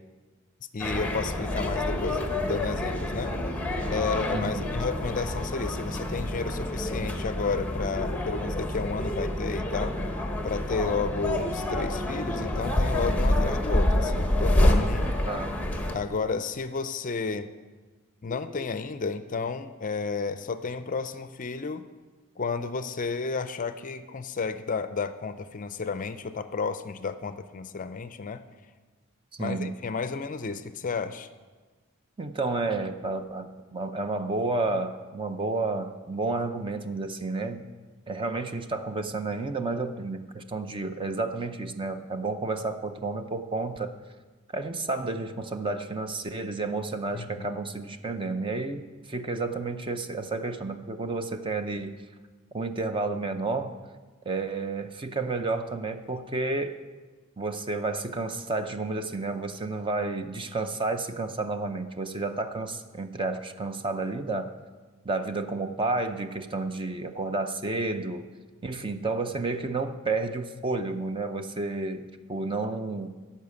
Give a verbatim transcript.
E eu posso explicar mais depois dando exemplos, né? É, mas a recomendação seria, se você tem dinheiro suficiente agora para, pelo menos daqui a um ano vai ter e tal, para ter logo os três filhos, então tem logo um atrás do outro, assim, Tá. agora, se você não tem ainda, então é, só tem o próximo filho quando você achar que consegue dar, dar conta financeiramente ou está próximo de dar conta financeiramente, né? Mas enfim, Sim. é mais ou menos isso. O que que você acha? Então é, a- a- uma- é uma boa, uma boa, um bom argumento, vamos dizer assim, né? É realmente a gente está conversando ainda, mas a questão de é exatamente isso, né? É bom conversar com outro homem por conta que a gente sabe das responsabilidades financeiras e emocionais que acabam se despendendo. E aí fica exatamente esse- essa questão, né? Porque quando você tem ali com um intervalo menor, é, fica melhor também porque você vai se cansar, digamos assim, né? Você não vai descansar e se cansar novamente. Você já está, entre aspas, cansado ali da, da vida como pai, de questão de acordar cedo, enfim. Então você meio que não perde o fôlego, né? Você, tipo, não.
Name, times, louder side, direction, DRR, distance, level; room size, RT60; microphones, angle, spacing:
voice 1, 0.7-3.3 3.9-10.0 10.4-15.1 15.9-17.5 18.2-21.8 22.4-28.4 29.4-31.3 47.1-47.5, left 4 dB, 35° left, 11 dB, 0.5 m, -32 dB
sound 1, 0.8-15.9, left 1 dB, 5° left, 1.0 m, -27 dB
voice 2, 4.3-4.7 15.3-15.6 18.3-18.7 29.3-29.7 32.2-37.6 38.1-43.9 44.5-52.0 52.5-53.7 54.3-56.8 57.4-64.5 65.0-68.2 68.6-73.1, right 3 dB, 25° right, 8 dB, 0.6 m, -31 dB
14.0 x 5.7 x 8.2 m, 1.4 s
head